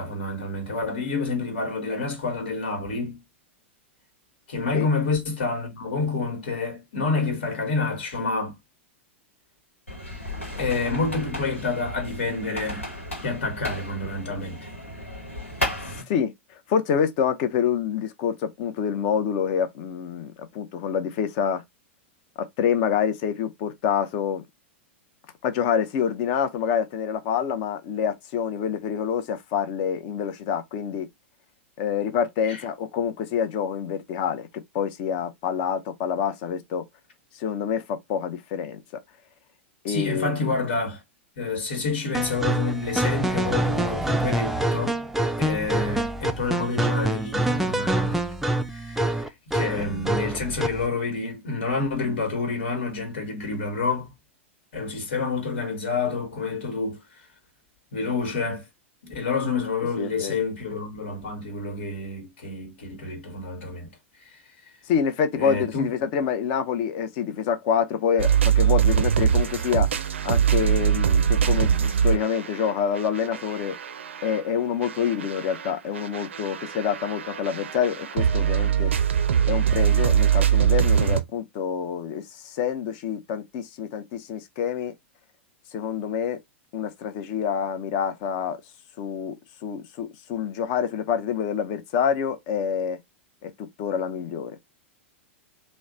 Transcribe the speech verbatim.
fondamentalmente. Guarda, io per esempio ti parlo della mia squadra del Napoli, che mai Sì. come quest'anno con Conte non è che fa il catenaccio, ma è molto più proiettata a difendere che attaccare fondamentalmente. Sì, forse questo anche per il discorso appunto del modulo che mh, appunto con la difesa a tre magari sei più portato a giocare sì ordinato, magari a tenere la palla, ma le azioni, quelle pericolose, a farle in velocità, quindi eh, ripartenza o comunque sia gioco in verticale, che poi sia palla alta o palla bassa, questo secondo me fa poca differenza. Sì, E, infatti guarda, eh, se, se ci pensiamo l'esempio che tu hai detto è, è proprio come i giocati fondamentalmente. Cioè, nel senso che loro, vedi, non hanno dribblatori, non hanno gente che dribbla, però è un sistema molto organizzato, come hai detto tu, veloce, e loro sono sono sì, sì, proprio è vero. l'esempio proprio lampante di quello che, che, che ti ho detto fondamentalmente. Sì, in effetti poi ho Eh, detto sì, tu, difesa a tre, ma il Napoli eh, sì, difesa a quattro, poi eh, qualche volta difesa a tre, comunque sia, anche mh, per come storicamente gioca l'allenatore, è, è uno molto ibrido in realtà, è uno molto, che si adatta molto anche all'avversario e questo ovviamente è un pregio nel calcio moderno dove appunto, essendoci tantissimi, tantissimi schemi, secondo me una strategia mirata su, su- su- sul giocare sulle parti deboli dell'avversario è è tuttora la migliore.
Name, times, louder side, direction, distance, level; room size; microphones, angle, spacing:
voice 1, 0.0-3.2 4.5-8.6 10.5-12.9 13.2-14.7 32.5-32.6 39.9-41.0 41.4-45.0 45.4-48.3 48.7-54.1 54.7-57.0 57.9-58.6 59.0-63.9 65.4-65.8, left 3 dB, 60° left, 1.3 m, -28 dB
sound 1, 9.9-16.0, left 1 dB, 90° left, 1.1 m, -34 dB
voice 2, 16.7-21.6 22.4-24.4 25.4-31.1 31.8-34.5 34.7-36.8 37.3-38.8 39.8-40.5 60.0-60.4 64.9-69.9 70.2-73.8 74.2-78.9 79.5-84.9 85.7-86.4 86.7-88.6 89.0-89.3 89.6-93.0 93.4-94.6, left 7 dB, 45° left, 0.6 m, -27 dB
sound 2, 42.1-50.9, right 1 dB, 5° right, 0.3 m, -26 dB
sound 3, 68.2-74.4 74.8-81.2, right 8 dB, 70° right, 0.4 m, -22 dB
3.1 x 2.1 x 3.6 m
figure-of-eight pair, 95°, 7 cm